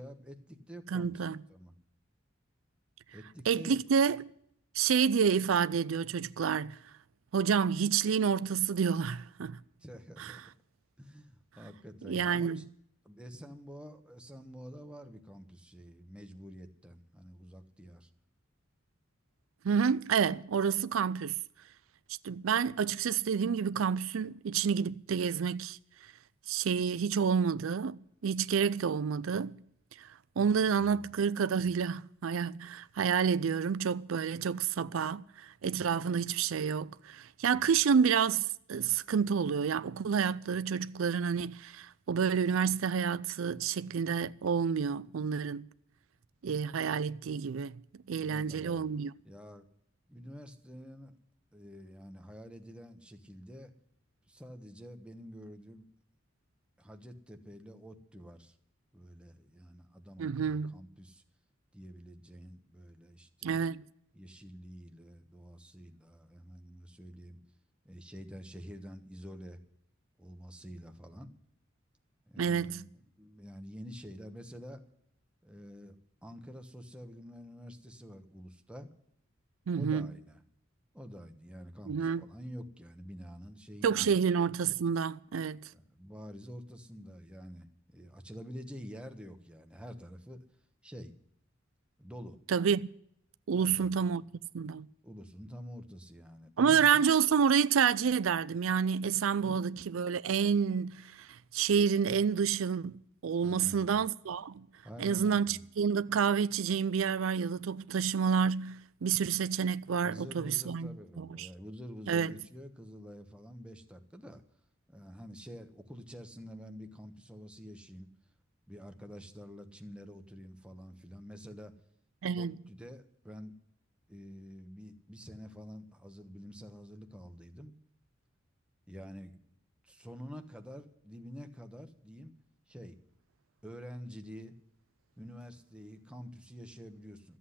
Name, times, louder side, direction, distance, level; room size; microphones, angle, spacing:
voice 1, 0.0-1.8 3.1-3.8 9.8-10.4 11.0-12.6 13.0-18.1 30.7-31.2 37.5-37.8 48.2-48.9 49.2-49.7 50.1-51.2 51.5-53.7 54.3-55.9 56.8-58.6 58.9-61.2 61.7-63.6 64.1-67.4 67.8-69.6 70.2-71.3 72.3-72.9 73.2-74.8 75.4-76.0 76.2-78.9 79.7-80.4 80.9-84.1 85.7-90.4 90.8-91.1 92.0-92.4 93.6-94.2 95.0-97.0 99.4-99.7 103.4-104.0 104.8-105.7 110.0-114.4 114.9-118.1 118.7-121.8 122.4-123.5 124.1-127.7 128.9-129.3 129.8-132.3 132.7-133.0 133.6-134.5 135.2-137.4, equal, 5° right, 1.1 m, -48 dB
voice 2, 0.9-1.4 3.5-4.3 4.8-6.8 7.3-9.6 10.2-10.3 12.0-12.6 19.6-21.4 22.2-25.8 26.5-29.6 30.0-30.1 30.4-45.7 46.4-47.8 48.1-49.1 60.2-60.7 63.4-63.8 72.4-72.8 79.7-80.1 81.9-82.2 83.8-85.7 92.5-92.9 93.5-94.2 94.5-94.9 96.6-104.7 105.0-111.5 112.1-112.3 122.2-122.5, right 6 dB, 85° right, 0.4 m, -29 dB
13.5 x 7.9 x 9.9 m
head